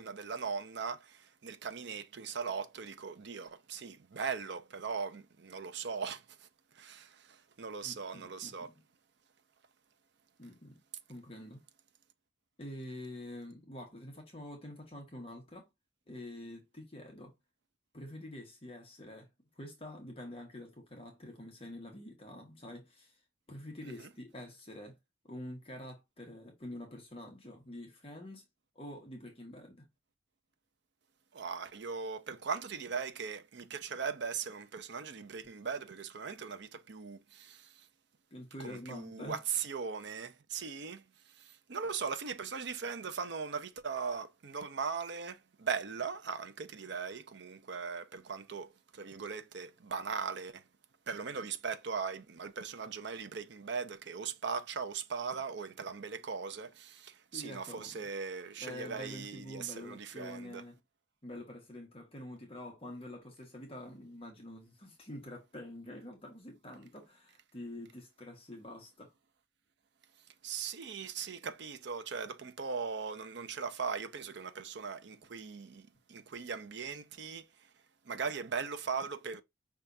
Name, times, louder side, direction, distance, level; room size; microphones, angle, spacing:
voice 1, 0.0-6.5 6.8-8.7 24.0-24.1 31.3-37.7 38.6-41.0 41.4-50.6 51.1-60.6 70.4-77.5 78.1-79.4, right 5 dB, 60° right, 0.6 m, -39 dB
voice 2, 7.8-8.8 10.4-10.8 11.1-11.6 12.6-15.7 16.1-17.3 17.9-19.3 19.5-23.2 23.5-24.9 25.2-28.4 28.7-29.9 38.3-39.4 57.3-58.1 58.6-60.8 61.2-69.1, left 1 dB, 30° left, 1.4 m, -47 dB
5.7 x 3.5 x 2.6 m
head